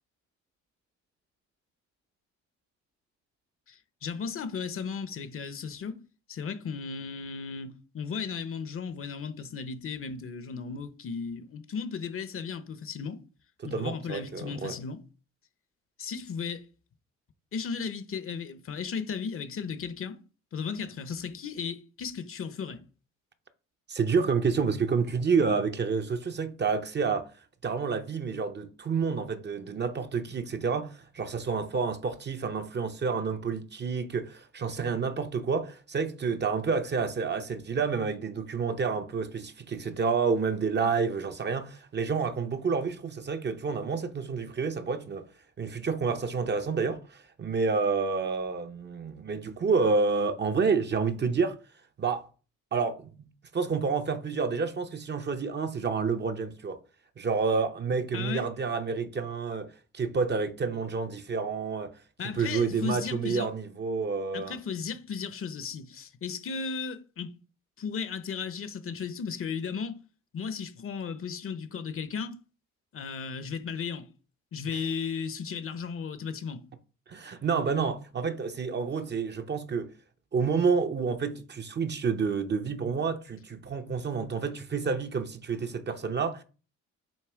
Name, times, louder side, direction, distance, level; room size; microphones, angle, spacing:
voice 1, 3.7-6.0 6.3-13.2 13.6-15.0 16.0-16.7 17.5-20.2 20.5-22.8 58.1-58.5 62.2-63.5 64.3-67.3 67.8-70.0 70.3-72.4 72.9-74.1 74.5-76.6, left 6 dB, 45° left, 0.8 m, -35 dB
voice 2, 13.6-14.8 23.9-27.3 27.6-45.2 45.6-51.6 52.0-52.3 52.7-53.3 53.5-56.8 57.2-61.9 62.3-64.6 74.7-74.8 77.1-79.9 80.3-86.4, right 5 dB, 35° right, 0.7 m, -29 dB
7.3 x 2.9 x 4.5 m
cardioid pair, 90°, 30 cm